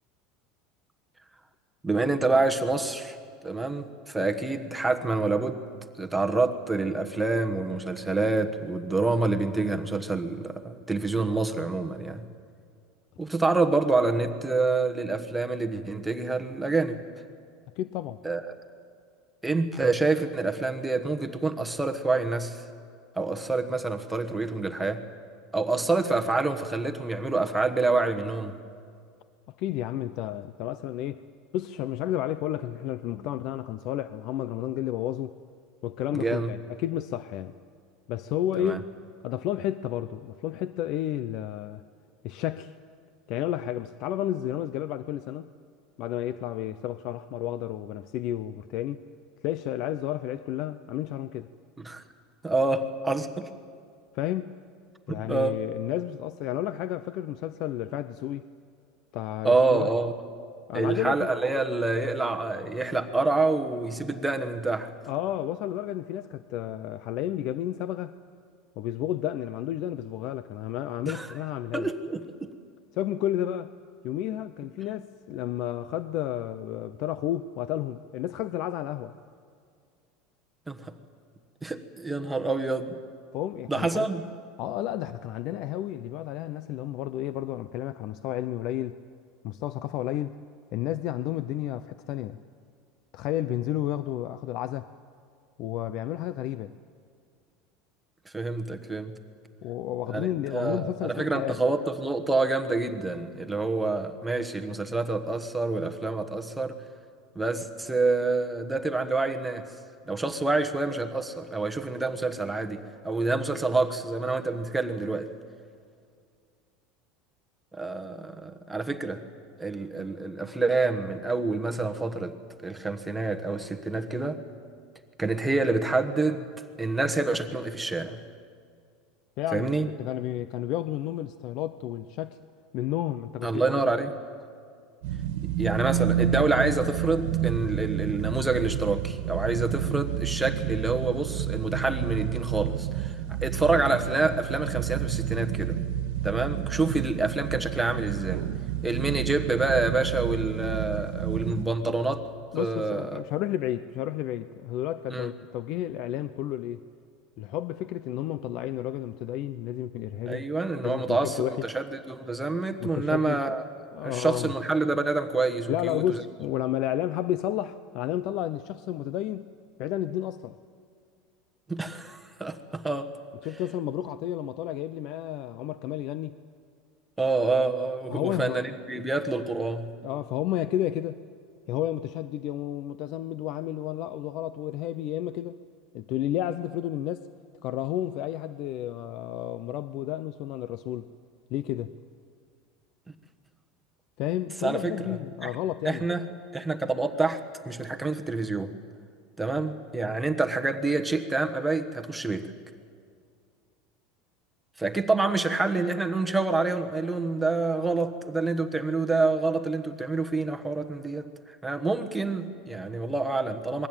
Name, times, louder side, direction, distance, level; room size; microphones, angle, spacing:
voice 1, 1.8-3.2 3.4-5.6 6.0-12.3 13.2-17.1 18.2-18.5 19.4-22.6 23.2-25.0 25.5-28.6 36.1-36.5 38.5-38.8 51.8-52.0 52.4-53.5 55.1-55.6 59.4-60.1 60.7-64.9 71.1-71.3 71.7-72.5 80.7-80.9 81.6-83.0 83.7-84.2 98.3-99.2 100.1-106.8 107.3-109.7 110.1-115.3 117.7-119.3 119.6-122.3 122.6-124.4 125.2-126.5 126.8-128.2 129.5-129.9 133.4-134.1 135.6-143.1 143.4-145.8 146.2-148.4 148.8-152.2 152.5-153.2 155.1-155.3 160.3-163.6 164.0-166.2 171.7-173.1 177.2-179.9 194.6-195.0 195.4-195.5 195.8-196.2 196.5-198.7 199.4-202.5 204.8-213.9, right 3 dB, 5° right, 1.3 m, -27 dB
voice 2, 17.8-18.2 29.5-31.2 31.5-35.4 35.8-37.5 38.1-38.8 39.2-41.8 42.2-42.7 43.3-45.5 46.0-49.0 49.4-51.5 54.1-54.6 55.1-58.5 59.1-59.9 60.7-61.3 65.1-68.1 68.8-71.9 72.9-73.7 74.0-79.1 83.3-84.1 84.6-89.0 89.4-90.4 90.7-92.4 93.1-94.9 95.6-96.7 99.6-101.6 129.4-132.4 132.7-133.6 151.8-152.0 152.5-156.8 157.4-160.4 160.8-161.8 162.8-163.4 163.9-164.5 165.7-169.5 169.8-170.5 173.4-176.4 178.1-178.7 180.0-181.2 181.7-185.6 185.9-187.3 187.6-191.1 191.5-191.9 194.2-196.0, left 12 dB, 45° left, 0.6 m, -31 dB
sound 1, 135.0-151.6, right 10 dB, 70° right, 1.7 m, -30 dB
27.0 x 21.5 x 8.9 m
cardioid pair, 165°, 0 cm